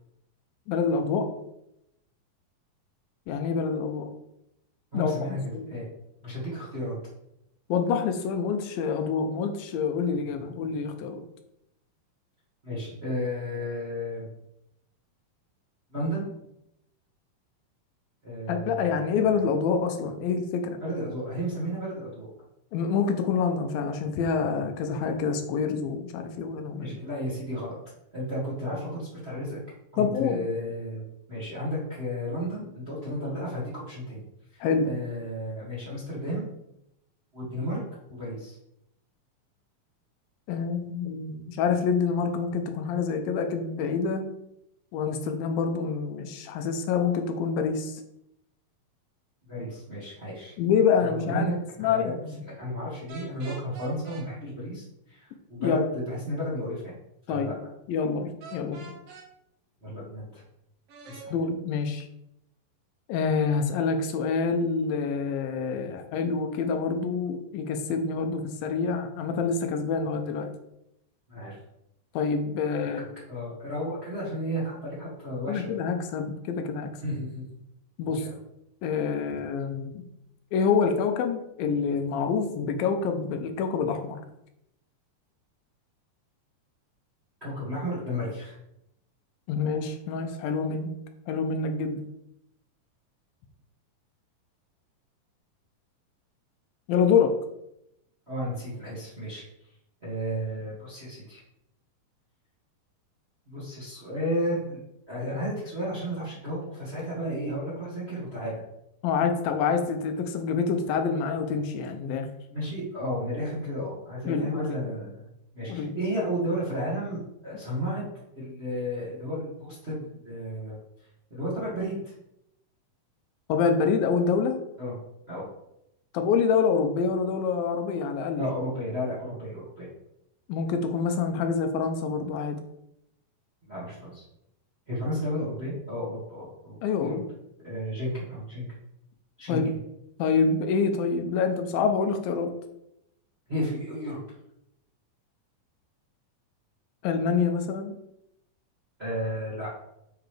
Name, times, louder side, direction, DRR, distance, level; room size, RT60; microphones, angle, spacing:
voice 1, 0.7-1.3 3.3-4.1 4.9-5.1 5.5-5.7 7.7-11.2 18.5-20.8 22.7-27.0 30.0-30.4 34.6-34.9 40.5-44.3 44.9-48.0 50.6-51.5 51.8-52.4 55.6-55.8 57.3-57.6 57.9-58.9 61.3-62.1 63.1-70.5 72.1-73.0 75.5-76.9 78.0-78.3 78.8-80.0 80.5-84.2 89.5-90.9 91.3-92.0 96.9-97.3 109.0-112.3 114.3-114.7 115.7-116.0 123.5-124.6 126.1-128.5 130.5-132.6 136.8-137.2 139.5-139.7 140.2-142.5 147.0-147.9, left 5 dB, 85° left, 6 dB, 2.5 m, -26 dB
voice 2, 4.9-5.4 5.7-5.9 6.2-6.9 12.6-14.3 15.9-16.3 18.2-19.4 20.8-22.3 26.8-27.7 28.1-29.6 29.9-31.0 31.3-34.2 34.5-36.5 37.3-37.8 38.1-38.5 49.5-50.5 51.0-52.1 52.4-55.8 56.1-56.9 57.3-57.5 59.8-60.4 61.1-61.3 71.3-71.5 73.3-75.7 77.0-77.4 78.0-78.3 87.4-88.5 98.3-99.4 100.0-101.4 103.5-104.8 105.1-108.6 112.5-115.3 115.5-118.0 118.3-120.8 121.3-122.1 124.8-125.0 125.3-125.4 128.4-129.9 133.6-134.2 134.9-137.2 137.6-138.7 139.4-139.7 143.5-144.2 149.0-149.7, equal, 25° right, -8 dB, 1.3 m, -33 dB
sound 1, 53.1-54.3 58.4-59.3 60.9-61.3, right 4 dB, 60° right, 1.7 m, -44 dB
8.1 x 4.7 x 3.3 m, 0.81 s
omnidirectional pair, 4.1 m